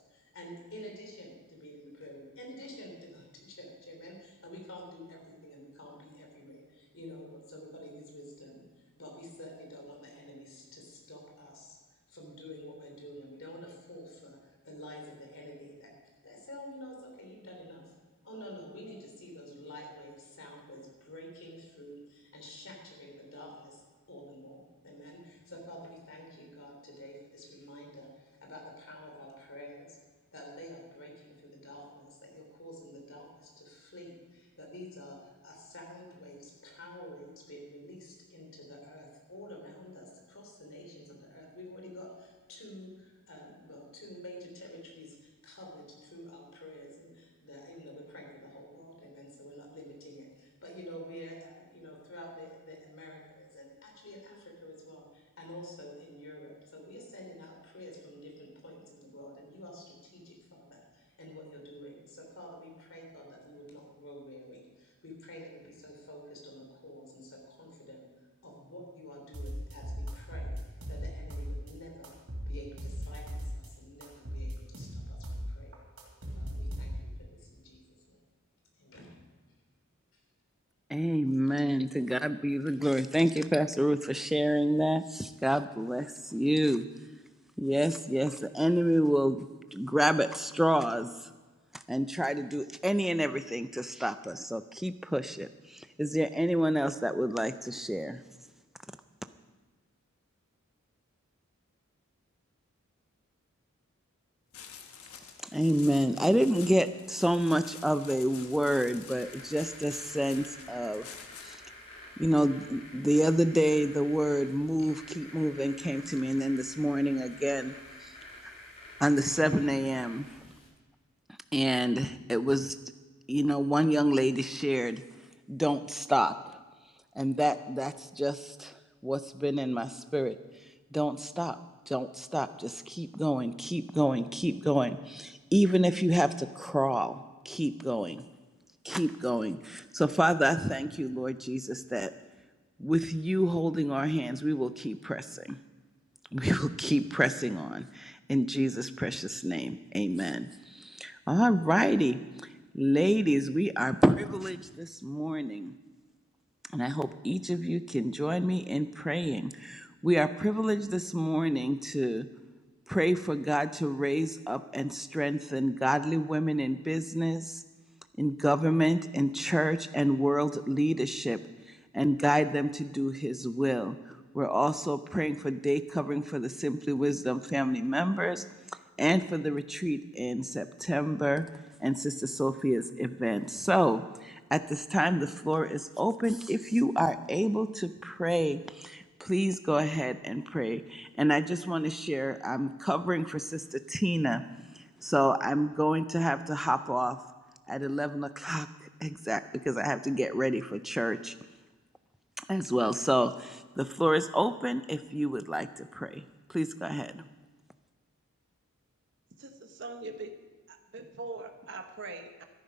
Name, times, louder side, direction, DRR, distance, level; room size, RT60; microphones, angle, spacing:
voice 1, 0.0-8.6 9.0-15.9 16.2-17.9 18.2-23.8 24.1-30.0 30.3-68.0 68.4-70.6 70.9-72.1 72.5-75.9 76.3-77.8 78.1-78.2 78.7-79.2, left 1 dB, 60° left, 1 dB, 3.3 m, -48 dB
sound 1, 69.3-71.7 72.0-73.7 74.0-77.2, equal, 75° right, 3.2 m, -38 dB
voice 2, 80.9-86.9 87.6-89.5 89.7-91.1 91.9-98.2 105.5-111.0 111.4-111.6 112.2-117.7 118.0-118.1 118.4-118.5 119.0-120.3 121.5-122.8 123.3-125.0 125.5-126.3 127.2-128.8 129.0-130.4 130.9-131.6 131.9-138.2 138.8-142.1 142.8-145.6 146.3-152.2 152.7-155.7 156.7-162.3 162.9-167.6 168.2-171.4 171.7-178.4 179.0-181.5 181.8-194.4 194.8-197.2 197.7-199.4 199.7-201.3 202.4-206.2 206.5-207.2, equal, ahead, 10 dB, 0.3 m, -28 dB
sound 2, 104.5-111.7, left 7 dB, 80° left, 1.2 m, -48 dB
sound 3, 108.1-120.7, left 1 dB, 25° left, 2.5 m, -49 dB
voice 3, 209.4-210.3 210.7-212.4, right 3 dB, 55° right, 6 dB, 1.1 m, -41 dB
13.0 x 11.0 x 5.3 m, 1.3 s
head